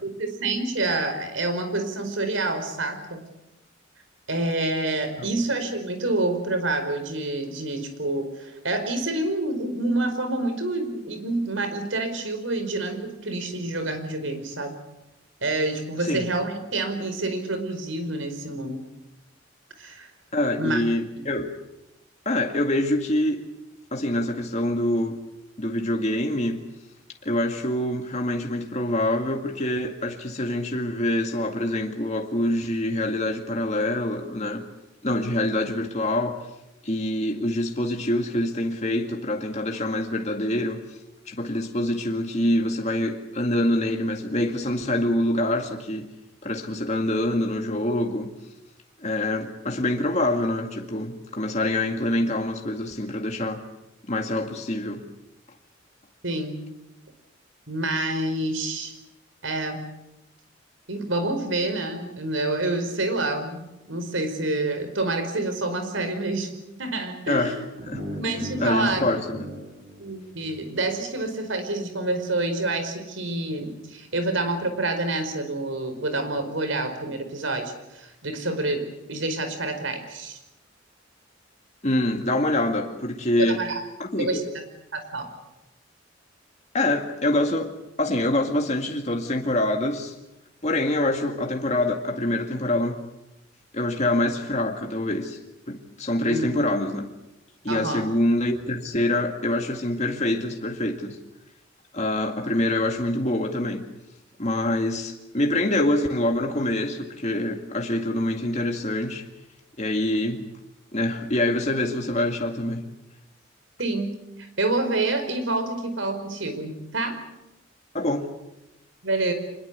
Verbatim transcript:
Você sente a é uma coisa sensorial, saca? Eh, isso eu achei muito provável de de, tipo, eh, e seria um uma forma muito in ma interativa e dinâmica e triste de jogar videogame, sabe? Eh, tipo, você Sim. realmente tem ser introduzido nesse mundo. É, Ma e eu é, eu vejo que, assim, nessa questão do do videogame, eu acho realmente muito provável, porque acho que se a gente vê, sei lá, por exemplo, óculos de realidade paralela, né, não, de realidade virtual, e os dispositivos que eles têm feito para tentar deixar mais verdadeiro, tipo aquele dispositivo que você vai andando nele, mas vê que você não sai do lugar, só que parece que você tá andando no jogo. É, acho bem provável, né? Tipo, começarem a implementar umas coisas assim pra deixar o mais real possível. sim, mas, é, e vamos ver, né? Eu eu sei lá, não sei se tomara que seja só uma série mesmo. É, Mas te é, a gente falar torce, né? que dessas que você faz que a gente conversou hoje, eu acho que eu vou dar uma procurada nessa do vou dar uma vou olhar o primeiro episódio do que sobre os deixados para trás. Hum, dá uma olhada, Vou dar uma porque, olhada, eu assim, gostei da apresentação. é, eu gosto, assim, eu gosto bastante de todas as temporadas, porém eu acho a temporada, a primeira temporada, eu acho que é a mais fraca, talvez. São três Hum, temporadas, né? E a aham, segunda e terceira eu acho assim perfeitas, perfeitas. Ah, a primeira eu acho muito boa também. Mas me prendeu assim logo no começo, porque achei tudo muito interessante. E aí, né? E aí você vê se você vai achar também. sim. Eu vou ver e volto aqui falar contigo, tá? Tá bom. Beleza.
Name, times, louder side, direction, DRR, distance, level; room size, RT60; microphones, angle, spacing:
voice 1, 0.0-3.2 4.3-14.7 15.4-18.9 19.8-20.1 20.6-20.8 21.2-21.3 56.2-56.6 57.7-58.9 59.4-59.8 60.9-66.5 66.8-67.6 68.2-69.1 70.0-80.4 83.5-83.8 84.2-84.4 84.9-85.3 96.2-96.5 97.7-98.0 113.8-114.1 114.6-117.2 119.0-119.3, right 2 dB, 80° right, 8 dB, 4.9 m, -27 dB
voice 2, 20.3-21.5 22.3-23.4 23.9-25.2 25.6-26.6 27.2-34.7 35.0-36.4 36.8-40.8 41.3-46.1 46.4-48.3 49.0-53.6 54.1-55.0 67.3-67.6 67.9-68.0 68.6-69.4 81.8-83.6 84.0-84.4 86.7-87.7 88.0-90.1 90.6-93.0 93.7-95.4 95.7-97.1 97.6-101.2 101.9-103.9 104.4-109.2 109.8-110.5 110.9-112.9 117.9-118.3, left 1 dB, 35° left, 2 dB, 2.1 m, -25 dB
sound 1, 67.8-70.8, equal, 50° right, 6.9 m, -38 dB
26.0 x 21.5 x 8.3 m, 0.91 s
head